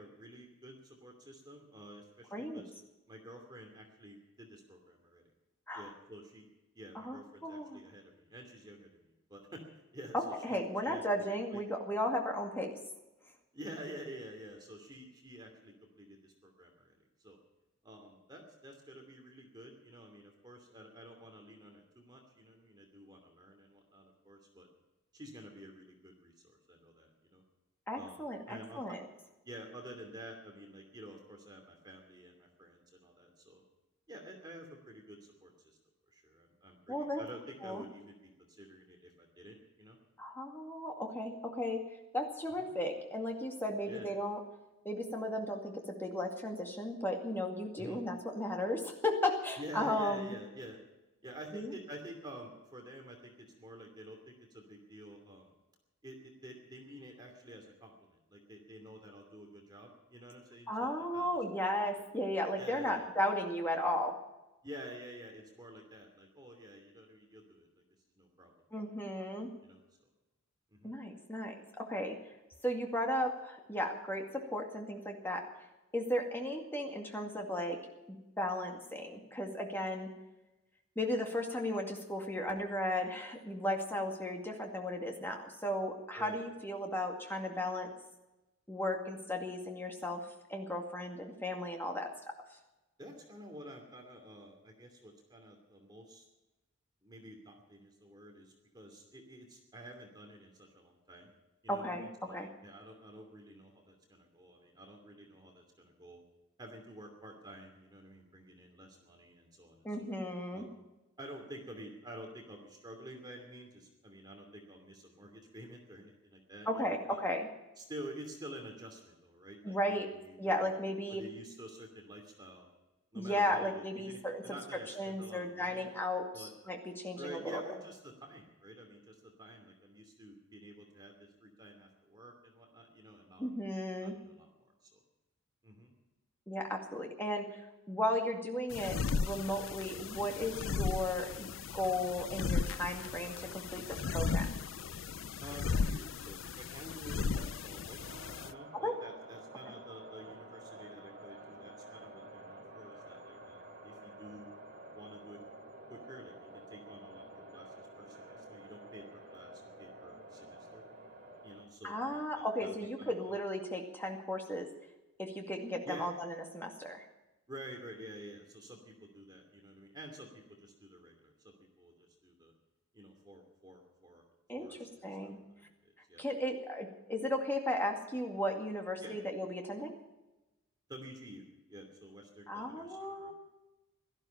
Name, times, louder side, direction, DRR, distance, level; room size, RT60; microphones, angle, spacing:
voice 1, 0.0-2.7 3.1-5.2 5.7-6.5 6.7-11.2 11.5-11.6 13.5-17.4 17.8-24.7 25.1-27.4 27.9-28.8 29.4-33.6 34.1-35.8 36.1-40.0 42.6-42.7 43.9-44.1 47.8-48.0 49.6-50.8 51.2-55.5 56.0-61.3 62.6-63.1 64.6-67.8 68.1-68.5 68.8-68.9 69.6-69.8 70.7-70.9 86.1-86.4 93.0-96.2 97.0-101.3 101.6-106.2 106.6-110.7 111.2-117.2 117.8-120.7 121.1-122.7 123.1-125.9 126.3-126.5 127.2-131.1 131.4-133.5 134.0-135.0 135.6-135.9 145.4-154.5 154.9-155.4 155.9-160.8 161.4-163.4 165.8-166.1 167.5-172.5 172.9-174.2 174.6-175.6 176.1-176.2 179.0-179.2 180.9-183.3, right 1 dB, 20° right, 3 dB, 2.7 m, -50 dB
voice 2, 2.3-2.6 5.7-5.9 6.9-7.8 10.4-12.8 27.9-29.0 36.9-37.2 37.6-37.8 40.2-41.8 42.1-44.4 44.8-50.3 51.5-51.7 60.7-64.2 68.7-69.5 70.8-72.2 72.6-75.5 75.9-77.8 78.1-80.1 81.0-87.9 88.7-92.3 101.7-102.5 109.8-110.6 116.7-117.5 119.6-120.1 120.4-121.2 123.1-124.4 125.0-127.8 133.4-134.1 136.5-144.5 148.7-149.0 161.8-164.7 165.2-167.0 174.5-175.4 176.2-179.9 182.5-183.3, left 1 dB, 10° left, 2 dB, 2.2 m, -35 dB
sound 1, 138.7-148.5, left 5 dB, 70° left, 0.5 m, -36 dB
sound 2, 148.0-161.6, right 1 dB, 40° right, 4.0 m, -50 dB
17.5 x 13.5 x 5.7 m, 1.0 s
head